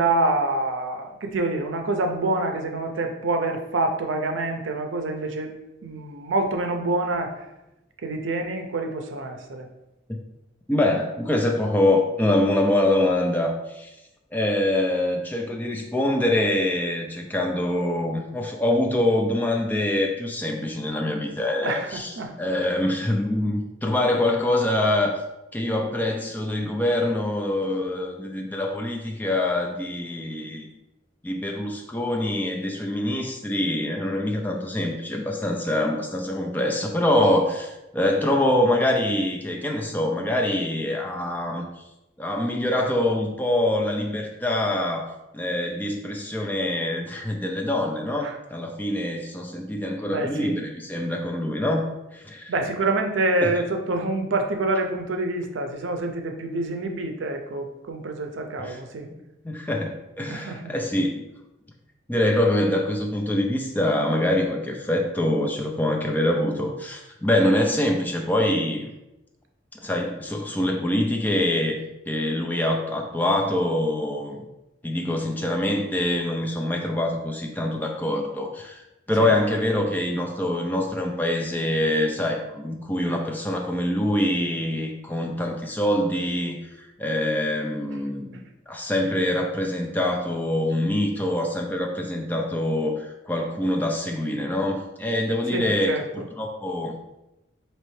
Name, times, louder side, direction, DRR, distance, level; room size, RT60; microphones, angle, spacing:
voice 1, 0.0-5.5 5.8-7.3 8.0-9.7 21.6-22.3 48.2-48.3 50.1-50.5 52.5-59.1 60.3-60.6 79.2-79.3 95.5-96.0, right 2 dB, 80° right, 4 dB, 0.5 m, -26 dB
voice 2, 10.7-13.9 14.3-25.1 25.5-30.7 31.2-41.8 42.2-51.9 52.1-52.5 53.4-53.6 58.6-58.8 59.1-59.2 59.4-61.3 62.1-68.9 69.7-71.8 72.1-74.4 74.8-96.9, left 1 dB, 10° left, 1 dB, 0.4 m, -25 dB
4.3 x 2.9 x 3.1 m, 0.94 s
head